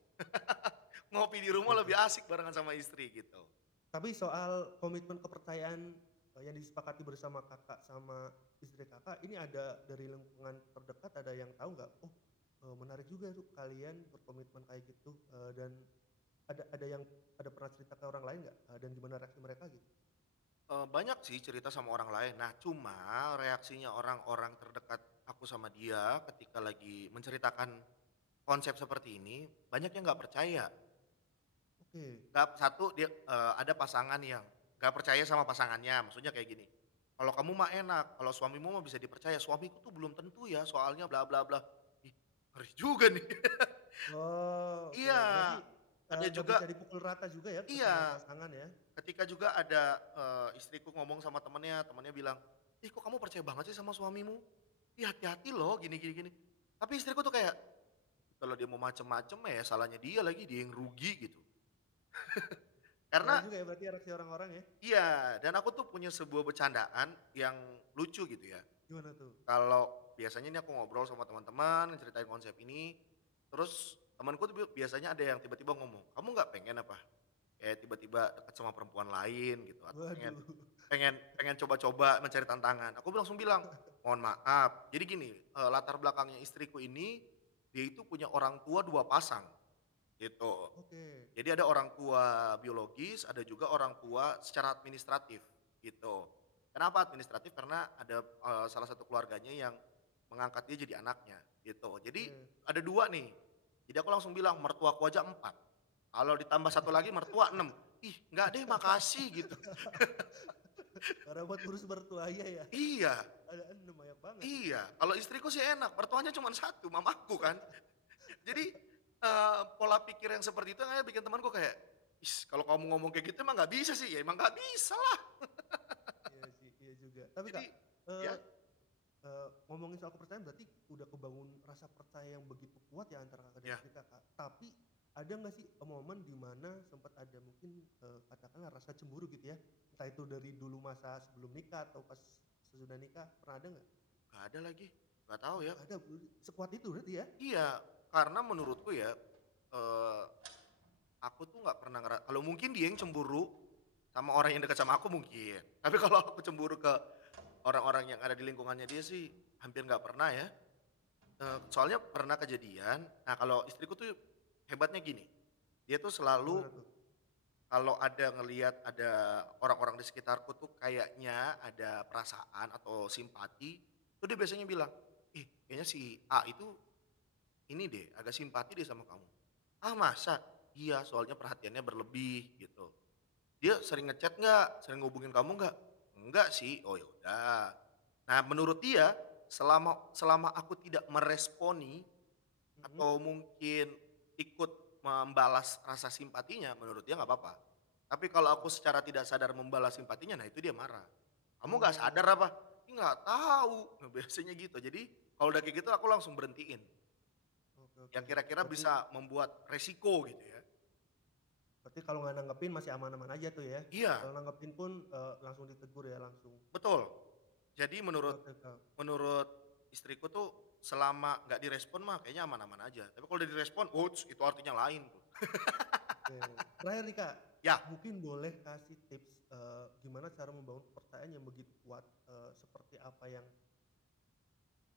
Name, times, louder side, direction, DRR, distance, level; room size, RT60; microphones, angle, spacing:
voice 1, 0.2-0.7 1.1-3.5 20.7-25.0 25.4-26.2 26.5-27.8 28.5-30.7 32.3-34.5 34.8-36.7 37.2-41.6 42.5-44.1 44.9-45.6 46.2-46.6 47.7-48.2 49.2-50.7 50.9-52.4 52.8-54.4 55.0-56.3 56.8-57.5 58.4-61.3 62.1-62.5 63.1-63.4 64.8-68.6 69.5-69.9 70.2-72.9 73.5-73.9 74.2-77.0 77.6-80.3 80.9-83.6 84.0-87.2 87.7-89.5 90.2-90.7 91.4-95.4 96.0-96.3 96.7-99.8 100.3-101.4 101.7-102.3 102.7-103.3 103.9-105.5 106.1-107.7 108.0-109.4 109.8-110.1 111.0-111.1 112.7-113.3 114.4-117.6 118.5-118.7 119.2-121.7 122.2-125.2 125.7-125.8 127.6-127.7 128.2-128.4 133.7-133.8 144.3-144.9 145.3-145.8 147.4-147.8 148.1-149.1 149.7-150.3 151.2-153.5 154.1-157.0 157.6-159.3 159.6-160.5 161.4-163.6 164.0-164.1 164.7-165.2 165.9-166.6 167.7-170.4 170.8-173.8 174.2-174.9 175.3-175.4 175.7-176.8 177.7-179.2 179.8-180.4 180.8-182.4 182.8-182.9 183.6-185.7 186.2-187.7 188.3-189.2 189.5-192.0 193.0-194.0 194.6-194.7 195.0-197.6 198.1-201.1 201.6-202.5 202.9-205.1 205.4-206.8 208.1-210.6 213.9-214.2 216.8-217.1 217.8-218.3 219.0-219.5 220.0-220.5 220.8-225.1 225.3-226.0 227.6-227.8, left 8 dB, 80° left, 19 dB, 0.4 m, -35 dB
voice 2, 3.9-6.0 6.4-7.4 7.7-8.3 8.6-12.1 12.6-15.9 16.5-17.1 17.4-17.7 18.0-19.8 31.9-32.2 44.1-45.6 46.1-48.7 63.2-64.6 68.9-69.4 79.9-80.9 90.9-91.3 102.2-102.5 106.8-106.9 107.2-107.3 108.5-108.9 109.3-110.0 110.3-110.5 110.8-113.0 113.5-114.6 117.4-117.5 118.2-118.7 126.3-127.6 128.1-128.4 129.2-131.9 132.1-134.7 135.2-138.2 138.5-139.6 139.9-142.4 142.7-143.8 145.5-147.3 161.6-161.8 166.4-166.7 192.8-193.0 201.6-202.3 207.8-208.9 212.0-213.9 214.2-216.6 218.3-218.8 226.3-227.4 227.9-229.2 229.5-230.8 231.1-232.0 232.3-233.6, left 2 dB, 20° left, 15 dB, 0.5 m, -48 dB
sound 1, 148.5-149.1 149.3-149.5 150.4-151.5 152.9-154.0 154.6-155.4 155.7-156.2 157.3-157.8 158.7-159.5 159.7-159.9 161.0-162.1 162.6-162.7, right 4 dB, 70° right, 2.6 m, -58 dB
11.0 x 11.0 x 9.8 m, 1.1 s
head